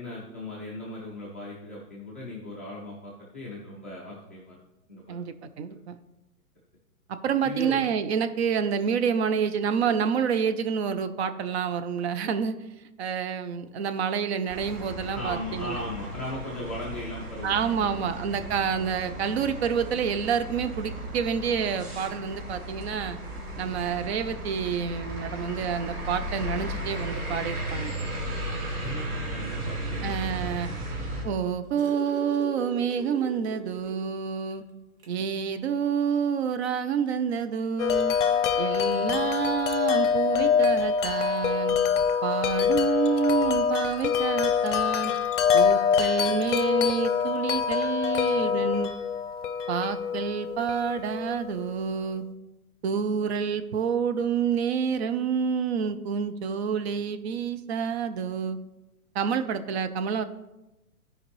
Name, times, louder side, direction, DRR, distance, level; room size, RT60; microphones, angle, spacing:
voice 1, 0.0-4.6 4.9-5.2 5.7-5.8 7.4-7.8 15.1-18.2 28.8-30.3, left 1 dB, 10° left, -8 dB, 0.3 m, -38 dB
voice 2, 5.1-6.0 7.2-12.6 13.0-15.8 17.4-23.2 23.6-27.9 30.0-30.7 31.2-34.6 35.1-38.2 38.6-41.8 42.2-45.1 45.5-48.9 49.7-52.2 52.8-58.6 59.1-60.2, right 7 dB, 45° right, 10 dB, 0.6 m, -28 dB
sound 1, 14.5-31.2, right 1 dB, 85° right, 2.6 m, -35 dB
sound 2, 31.2-34.1 34.5-34.6 35.0-35.2 36.3-36.4, right 2 dB, 70° right, 2.3 m, -41 dB
Wind chime, 37.8-51.7, left 7 dB, 55° left, 0.7 m, -25 dB
13.0 x 5.0 x 3.2 m, 0.98 s
hypercardioid pair, 130°, 44 cm